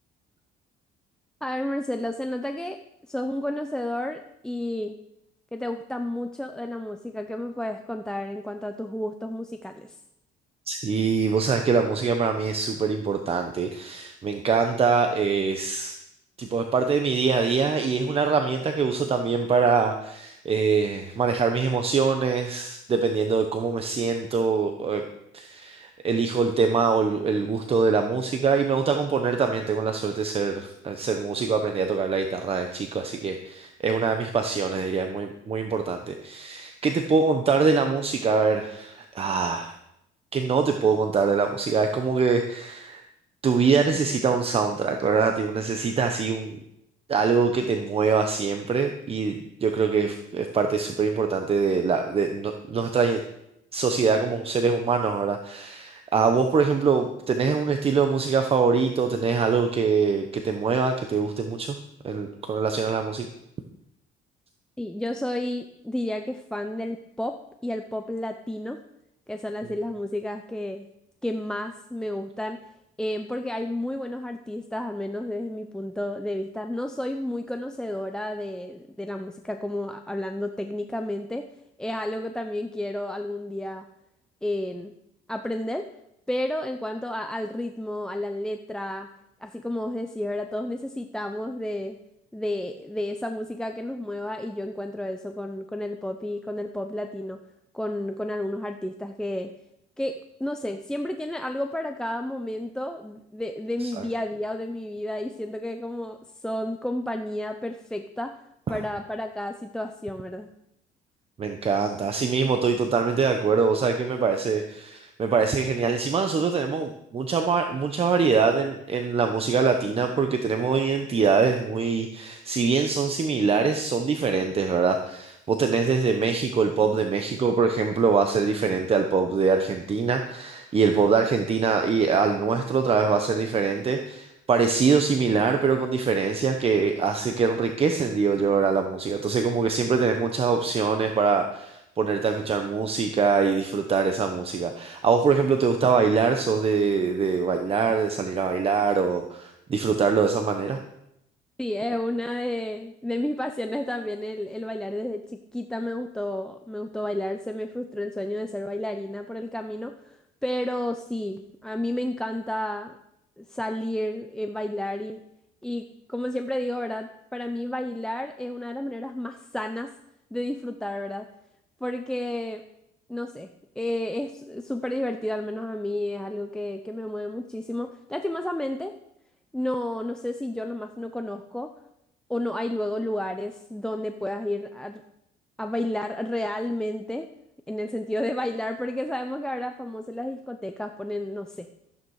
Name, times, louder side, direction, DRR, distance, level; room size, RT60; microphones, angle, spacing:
voice 1, 1.4-2.8 3.1-5.0 5.5-10.0 64.8-68.8 69.3-70.9 71.2-72.6 73.0-81.5 81.8-83.9 84.4-84.9 85.3-85.9 86.3-89.1 89.4-92.0 92.3-97.4 97.7-99.5 100.0-108.4 108.7-110.5 151.6-163.0 163.4-165.2 165.6-169.9 170.3-171.3 171.8-172.6 173.1-173.5 173.8-178.9 179.5-181.7 182.3-185.0 185.6-187.3 187.7-191.7, left 1 dB, 5° left, 5 dB, 0.7 m, -31 dB
voice 2, 10.7-16.0 16.4-25.0 25.3-39.7 40.3-43.0 43.4-46.6 47.1-53.2 53.7-61.8 62.0-63.3 103.8-104.1 111.4-150.8, right 5 dB, 35° right, 6 dB, 1.0 m, -24 dB
14.0 x 9.4 x 4.9 m, 0.80 s
cardioid pair, 110°, 17 cm